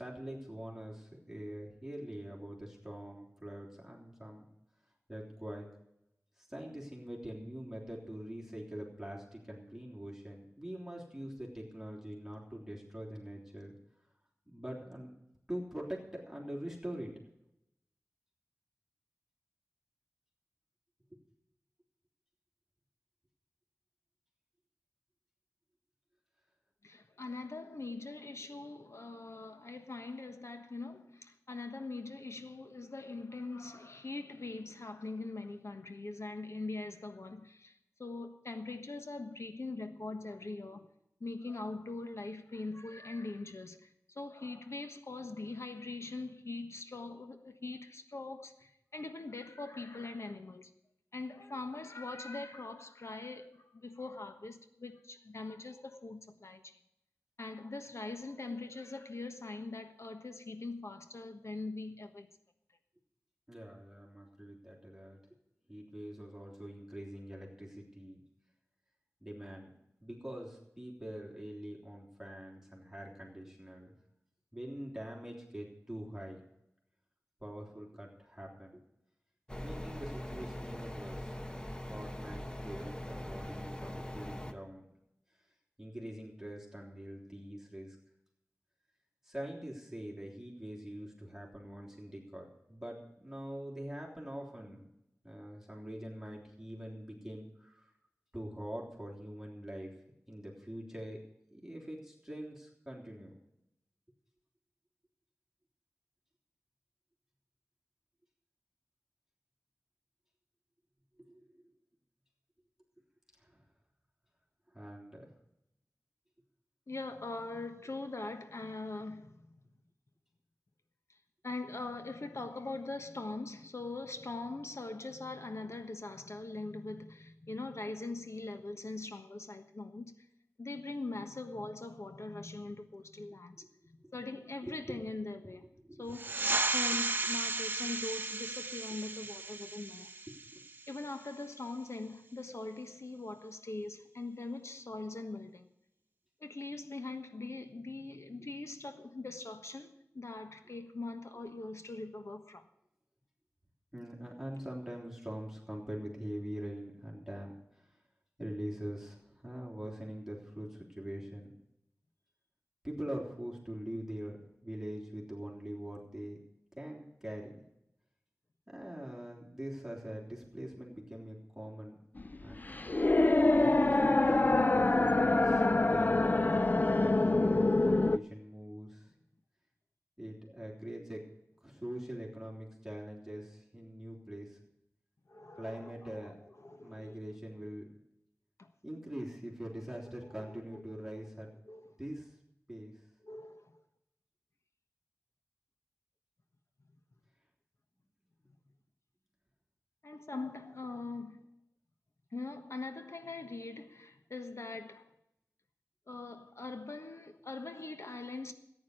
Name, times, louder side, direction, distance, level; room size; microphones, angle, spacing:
voice 1, 0.0-4.5 5.1-5.7 6.4-13.7 14.5-15.1 15.5-17.1 63.5-65.2 65.7-68.2 69.2-69.7 70.0-73.9 74.5-76.4 77.4-78.8 79.6-81.3 81.8-84.9 85.8-88.0 89.2-94.9 95.2-97.9 98.3-99.9 100.3-101.2 101.5-103.4 111.2-111.4 113.4-113.6 114.7-115.3 133.6-133.7 134.0-134.1 134.6-135.0 135.8-136.1 140.5-140.6 153.9-158.0 158.4-161.5 162.8-166.4 166.7-167.6 168.7-172.0 172.4-172.8 173.6-179.1 180.2-181.2 181.6-184.6 185.6-186.4 186.8-187.9 188.8-191.5 192.0-192.4 192.7-192.9, right 1 dB, 10° right, 3.4 m, -44 dB
voice 2, 26.8-37.7 38.0-40.9 41.2-50.7 51.1-56.8 57.4-62.3 116.9-119.5 121.4-130.2 130.6-133.6 134.1-135.7 136.0-136.5 136.7-140.1 140.9-145.7 146.4-152.7 173.3-173.6 185.3-187.2 188.6-188.7 190.2-190.6 191.7-191.9 193.2-193.8 198.5-198.6 200.0-201.4 202.3-205.1 206.1-208.5, left 3 dB, 65° left, 1.4 m, -42 dB
sound 1, 79.5-84.5, left 1 dB, 15° left, 1.0 m, -42 dB
sound 2, 136.1-141.2, right 3 dB, 40° right, 0.9 m, -35 dB
sound 3, 172.2-178.2, left 2 dB, 35° left, 0.5 m, -26 dB
14.0 x 9.6 x 6.6 m
wide cardioid pair, 65°, 5 cm